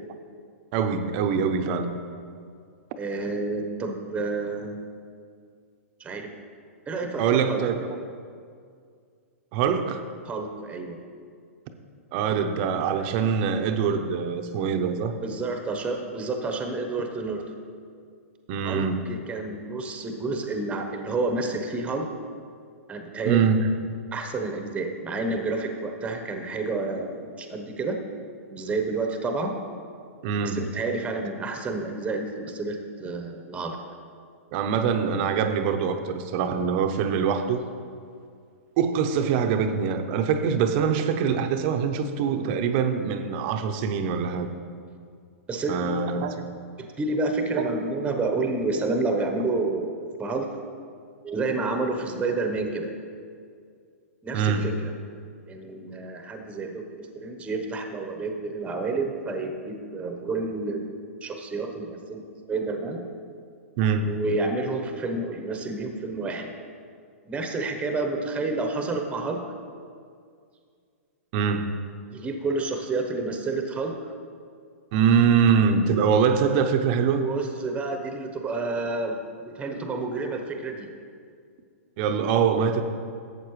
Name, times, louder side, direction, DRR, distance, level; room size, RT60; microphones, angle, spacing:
voice 1, 0.7-2.0 7.2-7.9 9.5-10.0 12.1-15.2 18.5-19.0 23.2-23.7 30.2-30.6 34.5-37.6 38.8-44.5 45.7-46.5 47.6-47.7 54.3-54.6 63.8-64.1 71.3-71.6 74.9-77.3 82.0-82.8, right 6 dB, 45° right, 7 dB, 0.7 m, -23 dB
voice 2, 3.0-4.8 6.0-6.3 6.9-7.6 10.2-11.0 15.2-17.4 18.6-22.1 22.9-23.4 24.1-28.0 28.5-29.5 30.4-33.8 45.5-45.9 46.8-49.9 50.2-50.5 51.2-52.9 54.2-54.9 55.5-60.9 61.2-63.0 64.0-66.5 67.2-69.4 72.1-74.1 77.2-80.9, right 3 dB, 15° right, 4 dB, 0.9 m, -29 dB
12.0 x 7.9 x 3.2 m, 2.2 s
hypercardioid pair, 120°, 8 cm